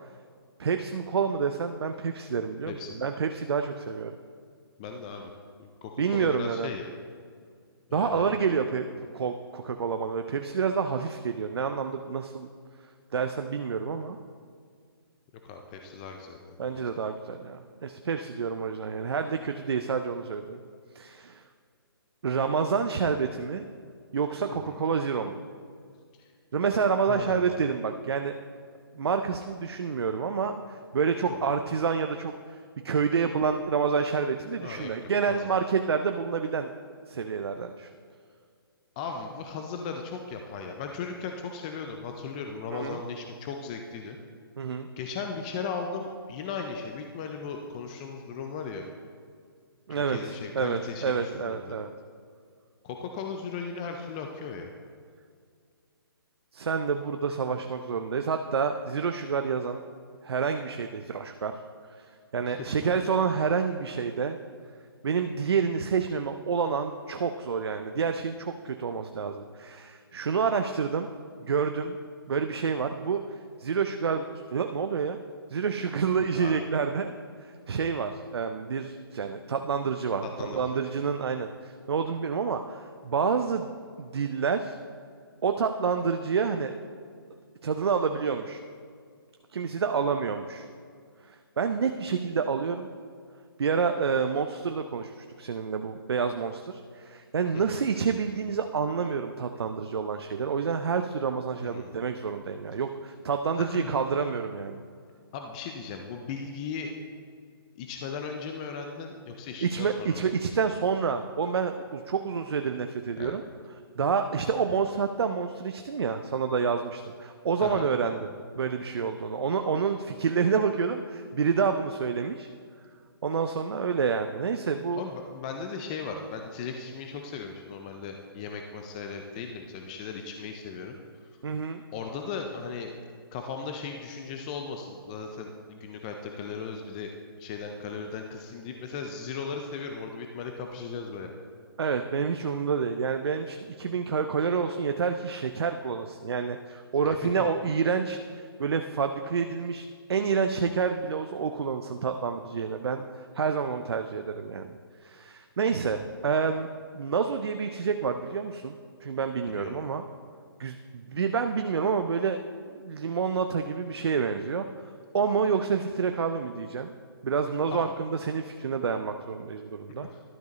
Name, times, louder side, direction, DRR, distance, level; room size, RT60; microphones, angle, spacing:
voice 1, 0.6-4.2 6.0-6.7 7.9-12.5 13.1-14.2 16.6-20.6 20.9-21.4 22.2-23.7 24.1-25.4 26.5-28.4 29.0-32.3 32.8-36.7 37.1-37.9 42.7-43.0 44.6-44.9 49.9-51.9 56.5-59.8 60.2-61.6 62.0-64.4 65.0-71.1 71.4-72.0 72.3-75.2 75.5-77.1 77.4-83.7 84.0-84.8 85.4-86.7 87.6-88.6 89.5-90.7 91.2-92.9 93.6-104.8 109.6-113.4 114.0-118.3 118.6-122.5 123.2-125.0 131.4-131.8 141.8-153.0 153.3-154.7 155.0-156.7 156.9-158.7 159.0-160.0 160.6-162.4 162.7-164.7 165.1-166.9 167.2-170.1, right 6 dB, 80° right, 7 dB, 0.5 m, -28 dB
voice 2, 2.7-3.0 4.8-5.3 5.6-6.9 7.9-8.3 15.4-16.8 24.6-24.8 26.2-26.3 27.1-27.6 31.3-31.6 34.6-35.5 39.0-44.2 45.0-48.9 49.9-51.7 52.8-54.7 62.5-62.7 76.3-76.5 80.2-80.8 97.5-97.8 101.6-102.0 103.6-103.9 105.3-106.9 107.8-110.3 113.2-113.3 117.6-117.9 125.0-131.0 131.9-132.9 133.3-137.1 137.4-141.3 147.0-147.5 159.5-159.9 167.7-167.9 170.0-170.2, left 5 dB, 20° left, 4 dB, 0.4 m, -37 dB
12.0 x 5.0 x 4.0 m, 2.1 s
hypercardioid pair, 160°, 13 cm